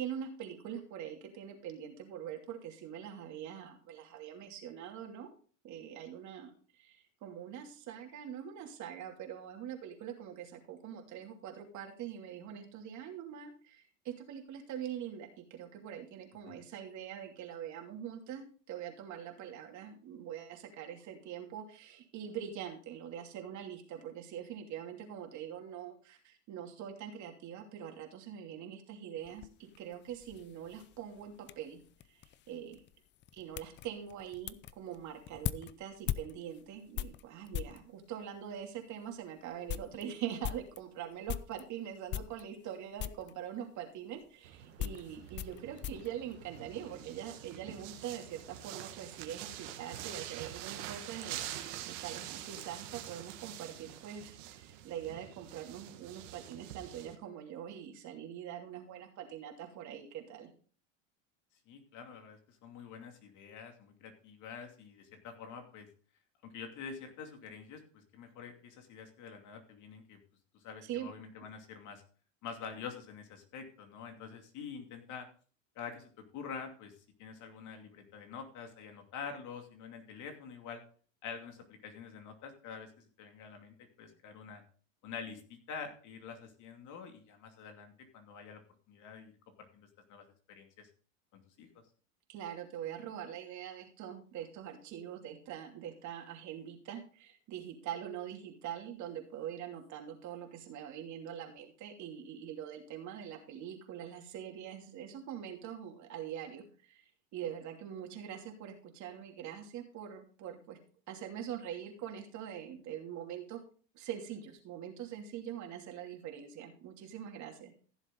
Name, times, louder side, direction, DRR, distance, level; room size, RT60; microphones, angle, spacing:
voice 1, 0.0-5.3 5.6-31.8 32.1-32.2 32.5-32.8 33.3-60.5 70.8-71.1 92.3-107.0 107.3-110.8 111.1-113.6 113.9-117.7, right 9 dB, 45° right, 2 dB, 2.9 m, -43 dB
sound 1, 29.2-37.9 38.6-38.7 39.1-39.2 39.5-41.7 42.1-42.7 43.0-43.4 44.2-47.1 47.4-47.9, left 12 dB, 30° left, 0.5 m, -42 dB
sound 2, 44.4-57.1, right 12 dB, 70° right, 1.8 m, -46 dB
voice 2, 61.7-65.9 66.4-70.2 70.5-72.0 72.4-75.3 75.7-80.8 81.2-84.6 85.0-88.6 88.9-89.3 89.6-90.9 91.3-91.7, left 6 dB, 50° left, 5 dB, 2.6 m, -47 dB
15.5 x 7.2 x 3.9 m, 0.42 s
hypercardioid pair, 105°, 39 cm